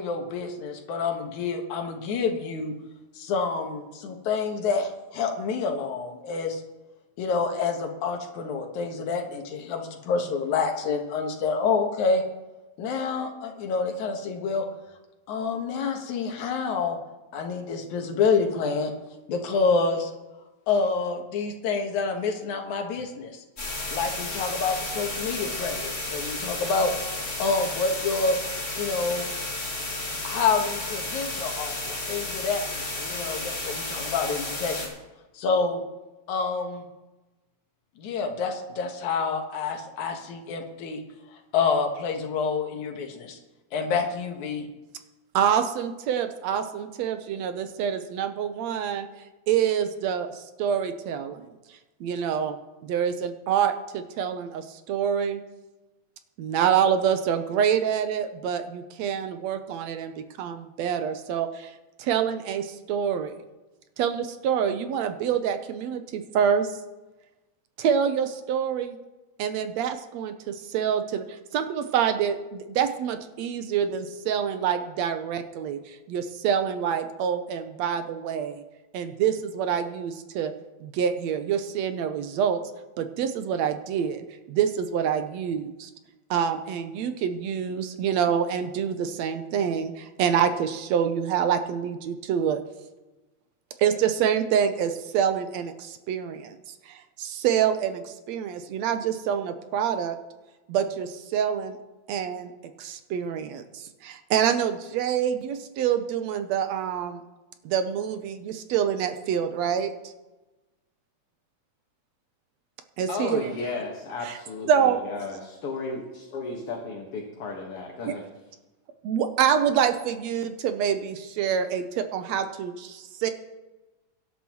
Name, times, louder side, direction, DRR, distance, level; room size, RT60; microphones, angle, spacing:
voice 1, 0.0-2.7 3.2-6.6 7.2-12.2 12.8-14.7 15.3-17.0 17.3-18.9 19.3-20.1 20.7-23.4 23.9-26.9 27.4-28.4 28.8-29.3 30.2-34.9 35.3-35.8 36.3-36.8 38.0-41.0 41.3-43.4 43.7-44.7, left 4 dB, 80° left, 4 dB, 2.8 m, -27 dB
sound 1, 23.6-34.9, left 2 dB, 30° left, 3.9 m, -32 dB
voice 2, 45.3-49.1 49.5-51.5 52.0-52.6 52.8-55.4 56.4-61.7 62.0-63.3 64.0-66.8 67.8-69.0 69.4-78.6 78.9-80.5 80.8-82.6 83.0-85.9 86.3-92.6 93.8-100.2 100.7-101.8 102.1-102.5 102.8-107.2 107.7-109.9 113.0-113.5 114.2-114.4 114.7-115.0 118.1-118.2 119.0-123.3, right 8 dB, 75° right, 8 dB, 2.0 m, -26 dB
voice 3, 113.1-118.2, left 3 dB, 55° left, 0 dB, 2.3 m, -34 dB
23.5 x 11.0 x 3.1 m, 1.1 s
omnidirectional pair, 3.3 m